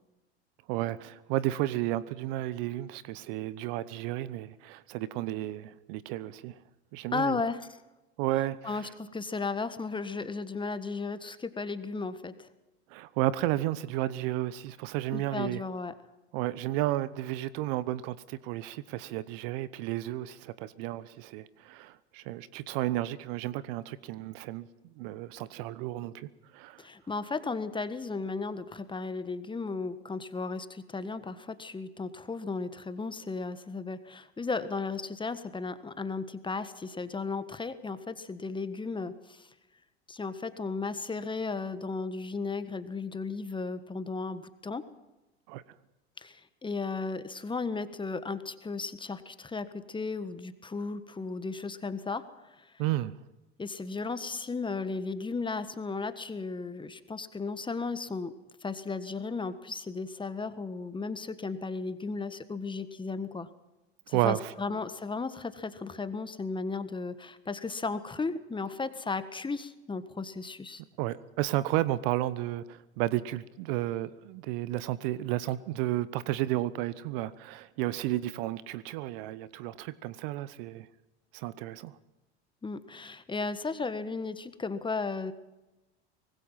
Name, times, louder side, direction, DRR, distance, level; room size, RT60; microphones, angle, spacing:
voice 1, 0.7-6.6 6.9-7.4 8.2-8.7 12.9-15.6 16.3-24.7 25.0-26.8 45.5-45.6 52.8-53.1 64.1-64.4 71.0-80.9 81.3-82.0, right 15 dB, 60° right, 18 dB, 1.0 m, -32 dB
voice 2, 7.1-7.8 8.6-12.5 15.1-15.9 26.8-39.5 40.1-44.8 46.2-52.7 53.6-58.3 58.6-63.5 64.1-70.8 82.6-85.3, left 4 dB, 15° left, 12 dB, 1.5 m, -35 dB
24.0 x 19.5 x 5.8 m, 1.0 s
hypercardioid pair, 85°, 33 cm